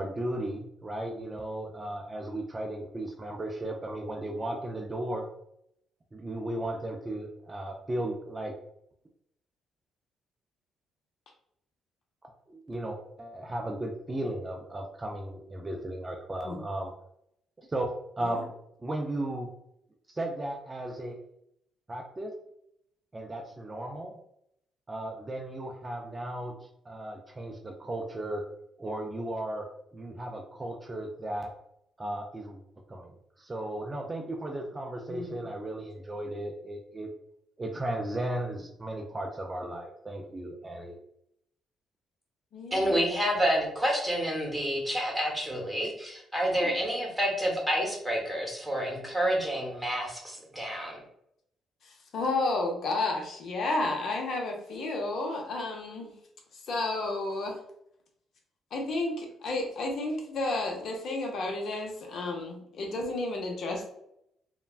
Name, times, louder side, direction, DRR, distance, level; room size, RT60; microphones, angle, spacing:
voice 1, 0.0-5.3 6.1-8.5 12.5-16.9 17.6-17.9 18.2-18.5 18.8-19.5 20.1-21.2 21.9-22.3 23.1-24.2 24.9-26.5 26.9-28.4 28.8-29.6 29.9-31.5 32.0-33.1 33.4-37.1 37.6-41.0, right 1 dB, 25° right, 2 dB, 0.3 m, -35 dB
voice 2, 35.1-35.5 42.5-43.1 46.5-46.7 51.8-56.2 56.5-57.6 58.7-63.9, left 2 dB, 65° left, 1 dB, 0.6 m, -32 dB
voice 3, 42.7-51.0, equal, 5° right, -1 dB, 1.0 m, -29 dB
3.2 x 2.1 x 2.4 m, 0.75 s
cardioid pair, 90°, 0 cm